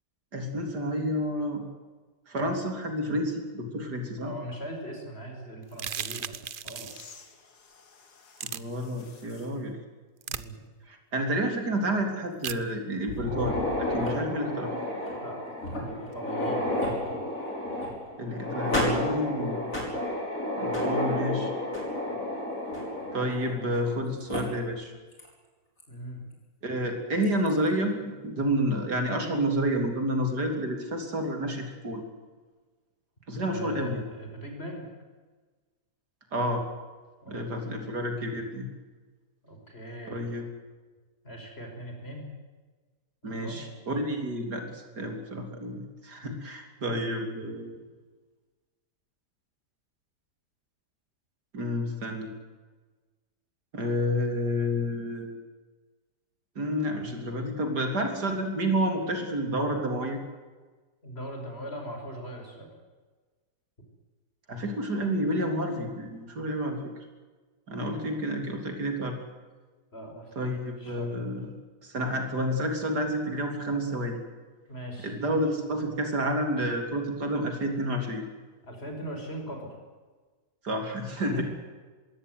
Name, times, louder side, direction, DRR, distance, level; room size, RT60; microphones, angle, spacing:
voice 1, 0.3-1.7 2.3-4.3 8.4-9.8 10.9-14.7 18.2-19.6 20.6-21.5 23.1-24.9 26.6-32.0 33.3-34.0 36.3-36.6 37.3-38.7 40.1-40.4 43.2-47.7 51.5-52.3 53.7-55.4 56.6-60.2 64.5-66.8 67.7-69.2 70.4-71.5 71.8-74.2 75.0-78.2 80.6-81.4, equal, 85° right, 4 dB, 4.2 m, -30 dB
voice 2, 4.2-6.9 10.3-10.6 15.2-15.4 15.7-16.8 17.1-17.2 19.6-19.8 25.9-26.3 33.4-34.9 37.2-37.9 39.4-40.2 41.2-42.3 43.2-43.6 61.0-62.7 67.9-68.1 69.9-71.3 74.7-75.1 78.6-79.8 81.2-81.4, right 1 dB, 40° left, 3 dB, 5.8 m, -40 dB
sound 1, 5.7-7.1 8.4-8.6 10.2-10.4 12.4-12.6, right 7 dB, 45° right, 0.8 m, -35 dB
sound 2, 6.8-9.6 10.2-10.3 13.0-14.3 16.1-16.2, left 3 dB, 75° left, 2.6 m, -43 dB
sound 3, 13.2-24.0 24.3-24.4 25.2-25.3 25.8-25.9 27.2-27.5, left 1 dB, 55° left, 6.4 m, -31 dB
21.5 x 17.5 x 9.6 m, 1.3 s
omnidirectional pair, 1.7 m